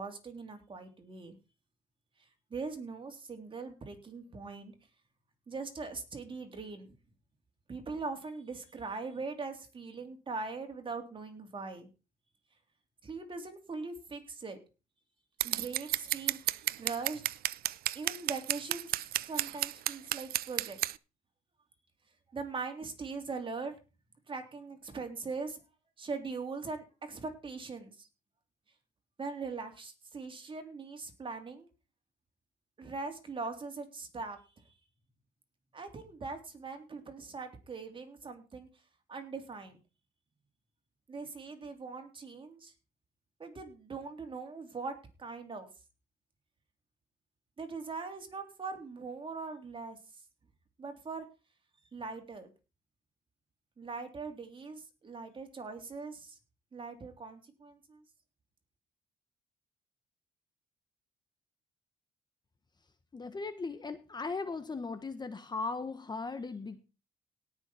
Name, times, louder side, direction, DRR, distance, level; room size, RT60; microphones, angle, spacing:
voice 1, 0.0-1.4 2.5-4.7 5.5-6.9 7.7-11.9 13.0-14.6 15.4-17.2 17.9-20.8 22.3-23.8 24.3-25.6 26.0-28.1 29.2-31.7 32.8-34.4 34.6-34.7 35.7-38.7 39.1-39.8 41.1-42.7 43.4-44.9 45.2-45.7 47.6-50.0 50.8-51.2 51.9-52.5 53.8-56.4 56.7-58.0, right 4 dB, 35° right, 5 dB, 3.2 m, -41 dB
Scissors, 15.4-20.9, right 15 dB, 75° right, 0.5 m, -32 dB
voice 2, 63.1-66.8, left 4 dB, 25° left, 10 dB, 1.3 m, -38 dB
18.0 x 6.6 x 4.4 m, 0.31 s
cardioid pair, 95°, 16 cm